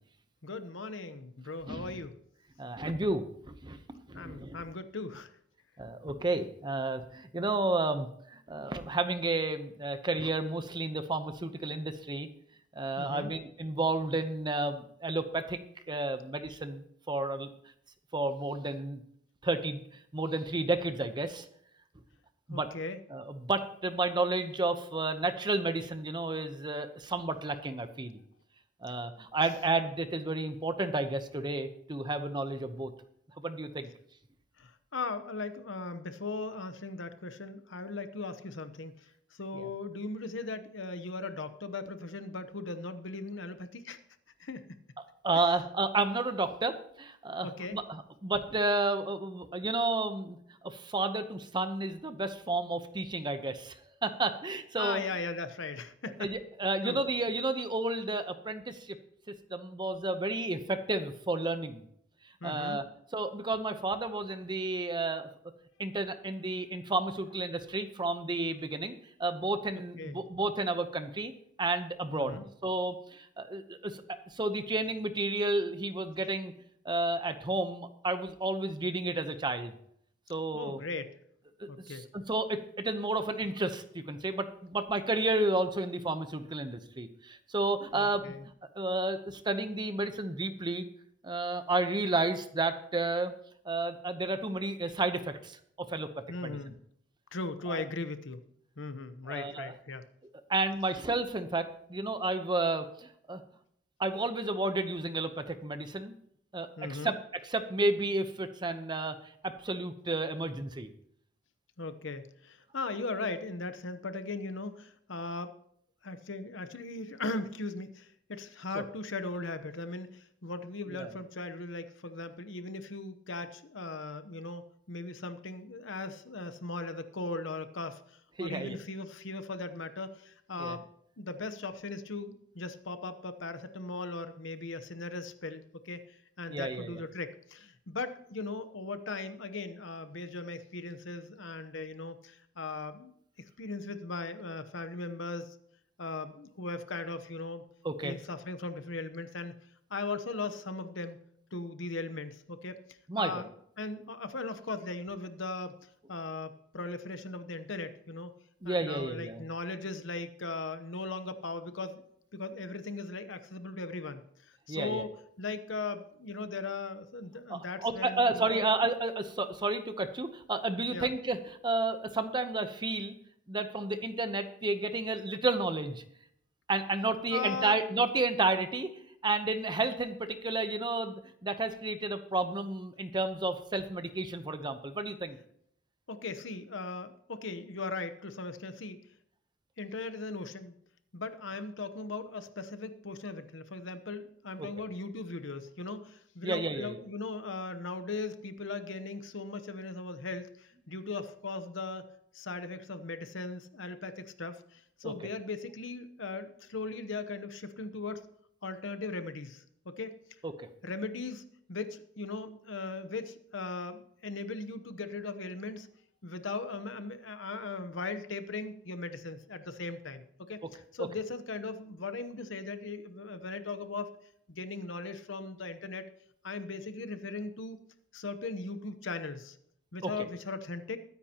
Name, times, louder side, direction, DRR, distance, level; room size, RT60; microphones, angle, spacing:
voice 1, 0.4-2.2 4.1-5.3 13.0-13.3 22.5-23.0 34.6-44.0 44.4-44.7 47.4-47.8 54.8-56.3 56.8-57.0 62.4-62.8 70.0-70.2 72.1-72.5 80.5-81.2 81.7-82.0 87.9-88.4 96.3-96.8 97.3-98.4 98.8-100.0 106.8-107.1 111.8-115.5 116.0-128.0 128.4-130.8 131.2-143.1 143.6-145.6 146.0-147.6 148.0-149.5 149.9-151.2 151.5-152.8 153.2-153.5 153.8-155.7 156.1-158.3 158.6-162.0 162.3-164.2 164.7-165.1 165.4-168.7 170.9-171.1 177.3-177.8 186.1-189.0 189.8-190.7 191.1-202.1 202.3-208.3 208.6-210.1 210.8-215.9 216.2-224.1 224.5-226.1 226.4-227.8 228.1-229.6 229.9-231.0, left 3 dB, 75° left, 11 dB, 0.9 m, -38 dB
voice 2, 2.6-4.6 5.8-12.3 12.7-15.6 15.9-17.5 18.1-19.0 19.4-19.8 20.1-21.5 22.5-22.7 23.1-28.2 28.8-32.9 33.4-33.9 39.5-39.6 45.2-50.4 50.6-53.7 54.0-55.0 56.2-59.0 59.5-61.8 62.4-62.8 63.1-65.3 65.8-71.3 71.6-76.5 76.8-79.7 80.3-80.8 81.9-88.3 88.7-90.8 91.2-93.3 93.6-95.6 95.9-96.1 96.4-96.6 97.7-97.8 99.3-99.7 100.5-103.4 104.0-106.1 106.5-107.2 107.4-109.2 109.4-110.9 118.7-118.8 120.9-121.1 128.4-128.8 130.6-130.8 136.5-137.0 147.8-148.1 153.1-153.3 158.6-159.4 164.7-165.1 167.5-173.1 173.5-176.0 176.7-178.9 179.2-185.4 196.4-197.0 205.0-205.1 210.4-210.7 230.0-230.1, right 2 dB, 25° right, 9 dB, 0.8 m, -32 dB
21.5 x 9.7 x 3.0 m, 0.69 s
head